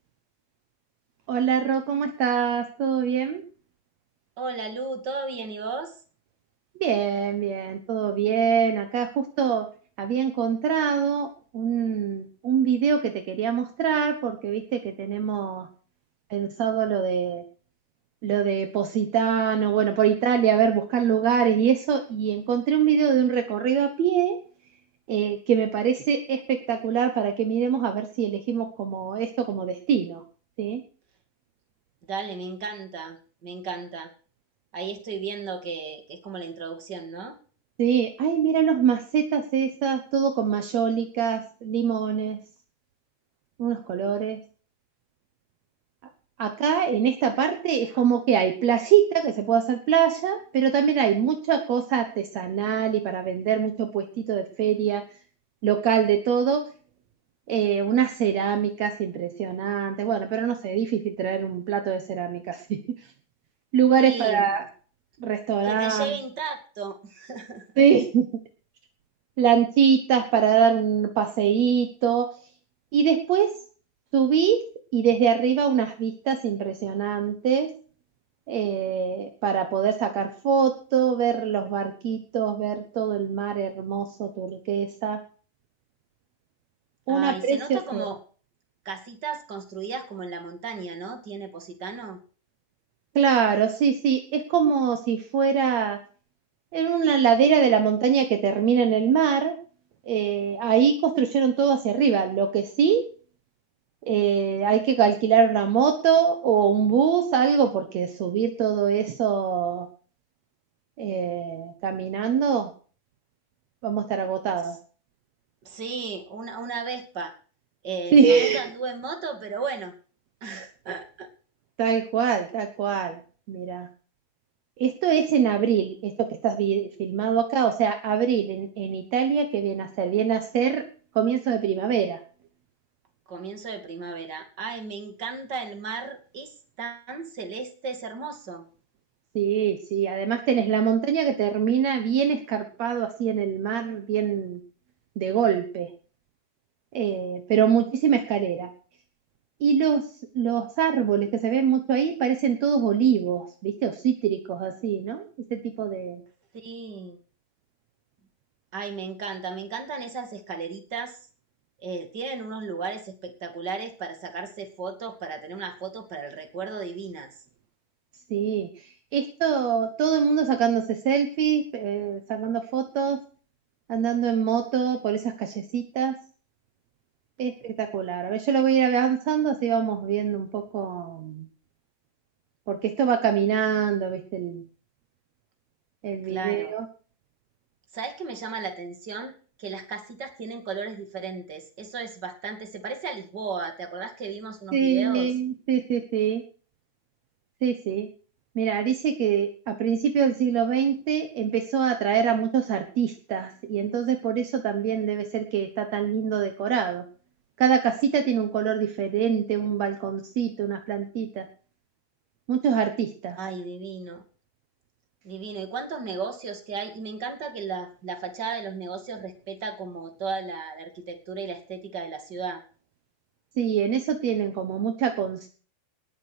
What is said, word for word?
Hola Ro, ¿cómo estás? ¿Todo bien? Hola Lu, ¿todo bien y vos? Bien, bien, todo bien. Acá justo había encontrado un, un video que te quería mostrar porque viste que tenemos pensado lo de lo de Positano, bueno, por Italia, a ver, buscar lugares y eso, y encontré un video de un recorrido a pie eh, que me parece espectacular para que miremos a ver si elegimos como esto como destino, ¿sí? Dale, me encanta, me encanta. Ahí estoy viendo que, que es como la introducción, ¿no? Sí, ay, mira los macetas esas, todo con mayólicas, limones, unos colores. Acá en esta parte es como que hay playita, que se puede hacer playa, pero también hay mucha cosa artesanal y para vender, mucho puestito de feria local de todo, eh, unas cerámicas impresionantes, bueno, pero no sé, es difícil traer un plato de cerámica así. Lugares Y para que te llegue restaurantes, intacto. sí. Lanchitas para dar un paseíto y después subís y desde arriba unas vistas impresionantes eh, para poder sacar foto, ver los barquitos, ver todo el mar hermoso turquesa, una Ay, se nota preciosura. como casitas construidas como en la montaña, ¿no? ¿Tiene Positano? Claro, sí, sí, es como si fuera en una ladera de la montaña que termina en el mar. Eh, ahí construyeron todo hacia arriba. Lo que sí, eh, hay que alquilar una moto o un bus, algo, porque subir todo eso eh, caminando, vamos a estar agotados. Sí, una, una Vespa. Eh, yo nunca Sí, anduve en moto, pero bueno. tal cual, tal cual. Mira, esto es en abril, esto que estás vi- filmado acá, o sea, abril en, en Italia, ¿qué viene a ser? Viene a ser comienzo de primavera. Comienzo de primavera. Ay, me encanta el mar, es tan celeste, es hermoso. Sí, sí, además tenés la montaña que termina bien escarpado así en el mar, bien de golpe, eh, pero muchísima escalera. Y los, los árboles que se ven mucho ahí parecen todos olivos, ¿viste? O cítricos así, ¿no? Ese tipo de... Sí. Ay, me encanta, me encantan esas escaleritas. Eh, tienen unos lugares espectaculares para sacarse fotos, para tener unas fotos para el recuerdo divinas. Sí, esto, todo el mundo sacándose selfies, eh, sacando fotos, andando en moto por esas callecitas. Espectacular. A ver, yo lo voy a ir avanzando, así vamos viendo un poco, porque esto va caminando, ¿viste? El, el Claro. video. ¿Sabes qué me llama la atención? Que las casitas tienen colores diferentes. Eso es bastante, se parece a Lisboa. ¿Te acordás que vimos unos videos? Sí, sí, sí, sí, sí, sí. Mira, dice que a principios del siglo veinte empezó a atraer a muchos artistas y entonces por eso también debe ser que está tan lindo decorado. Cada casita tiene un color diferente, un balconcito, unas plantitas. Muchos artistas. Ay, divino. Divino. ¿Y cuántos negocios que hay? Y me encanta que la, la fachada de los negocios respeta como toda la, la arquitectura y la estética de la ciudad. Sí, en eso tienen como mucha conciencia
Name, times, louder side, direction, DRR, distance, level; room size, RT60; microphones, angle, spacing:
voice 1, 1.3-3.4 6.8-9.7 10.0-15.7 16.3-17.4 18.2-24.4 25.1-30.2 30.6-30.8 37.8-42.4 43.6-44.4 46.4-55.0 55.6-56.6 57.5-62.8 63.7-64.6 65.2-66.2 67.8-68.2 69.4-72.3 72.9-73.5 74.1-74.6 74.9-77.7 78.5-85.2 87.1-88.1 93.1-96.0 96.7-99.6 100.1-103.0 104.0-109.9 111.0-112.7 113.8-114.8 118.1-118.7 120.5-120.6 121.8-123.2 123.5-123.9 124.8-130.8 131.1-132.2 139.3-144.6 145.2-145.9 146.9-148.7 149.6-150.1 150.3-156.2 168.3-168.7 169.1-173.2 173.9-176.2 177.4-181.4 182.7-184.6 186.0-186.9 194.7-196.4 197.6-198.1 198.5-207.0 207.6-211.5 212.5-213.4 223.6-225.5, right 8 dB, 70° right, 7 dB, 1.6 m, -23 dB
voice 2, 4.4-5.9 32.1-34.1 34.7-37.4 63.9-64.4 65.6-67.6 87.1-88.2 88.8-92.2 115.6-117.3 117.8-119.9 120.4-121.3 133.3-138.6 156.5-157.2 158.7-161.2 161.8-167.3 186.2-186.7 187.9-189.3 189.6-195.3 213.4-214.2 215.2-222.6, right 5 dB, 30° right, 6 dB, 2.4 m, -34 dB
19.5 x 7.9 x 6.4 m, 0.40 s
omnidirectional pair, 4.9 m